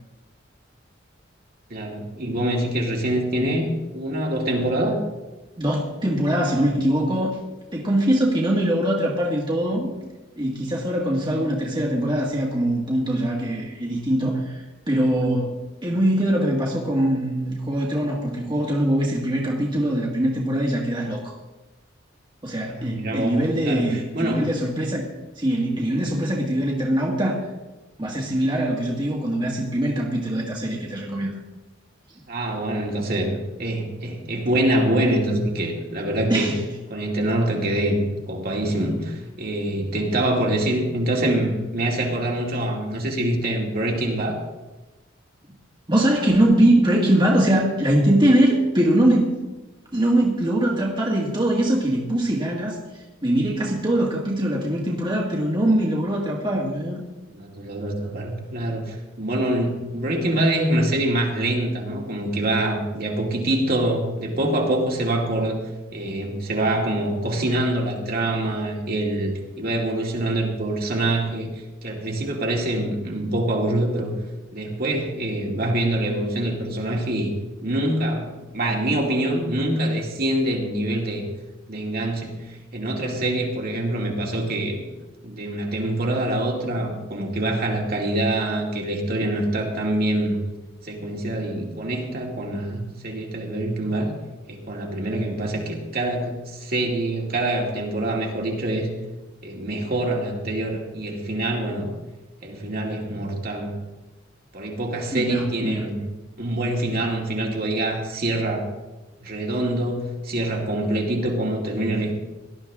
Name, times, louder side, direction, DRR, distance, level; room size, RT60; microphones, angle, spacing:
voice 1, 1.7-5.0 15.2-15.3 22.8-24.5 32.3-36.6 36.9-44.4 53.7-53.8 57.3-65.6 65.9-71.5 71.8-74.1 74.5-77.3 77.6-81.3 81.7-84.8 85.2-90.4 90.8-94.1 94.5-98.9 99.4-101.9 102.4-103.7 104.5-106.0 106.4-108.7 109.2-112.1, right 1 dB, 50° right, 0 dB, 2.5 m, -25 dB
voice 2, 5.6-7.4 7.7-9.9 10.4-15.5 15.8-21.3 22.4-25.1 25.4-27.4 28.0-31.3 36.3-36.6 45.9-49.4 49.9-57.0 105.1-105.9, right 1 dB, 25° right, -3 dB, 1.9 m, -22 dB
18.0 x 12.5 x 3.7 m, 1.1 s
head